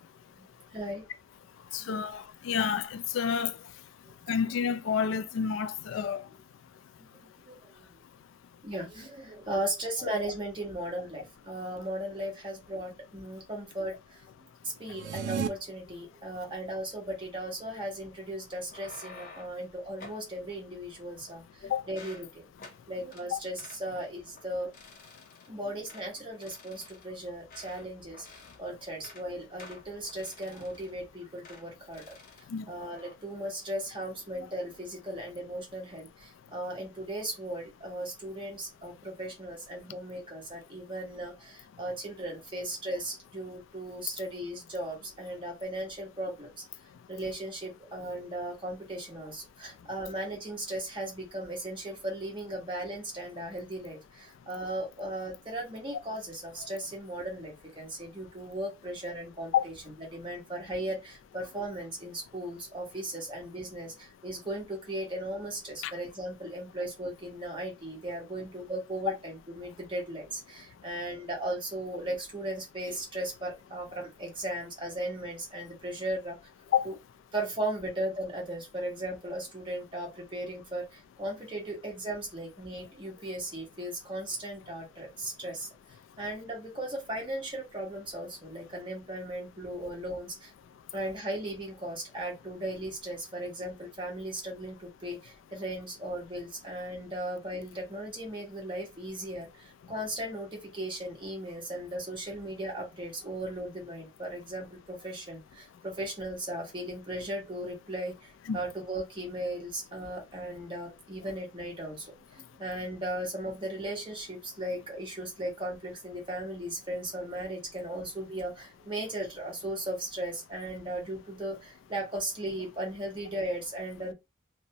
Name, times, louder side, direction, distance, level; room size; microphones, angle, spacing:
voice 1, 0.3-1.0 1.8-2.0 7.0-7.9 8.6-14.2 14.6-22.5 22.9-24.7 25.5-46.6 47.1-76.4 76.8-76.9 77.3-85.7 86.2-90.5 90.9-124.1, right 1 dB, 25° right, 0.9 m, -37 dB
voice 2, 1.7-3.5 4.3-6.2 21.7-21.8 23.3-23.4 32.5-32.7 59.5-59.6 65.8-65.9 76.7-76.9 108.5-108.6, left 7 dB, 90° left, 0.3 m, -29 dB
sound 1, 14.9-15.5, right 7 dB, 70° right, 0.3 m, -32 dB
sound 2, 18.5-19.6 20.0-20.3 20.9-21.5 21.8-22.3 22.6-22.8 23.1-23.3 23.6-23.8 24.3-24.4 24.7-25.5 25.9-26.1 26.4-27.9 28.1-28.6 28.9-29.3 29.6-31.0 31.4-31.6 31.9-32.4 32.8-33.1, left 3 dB, 45° left, 0.7 m, -51 dB
2.6 x 2.1 x 2.7 m
head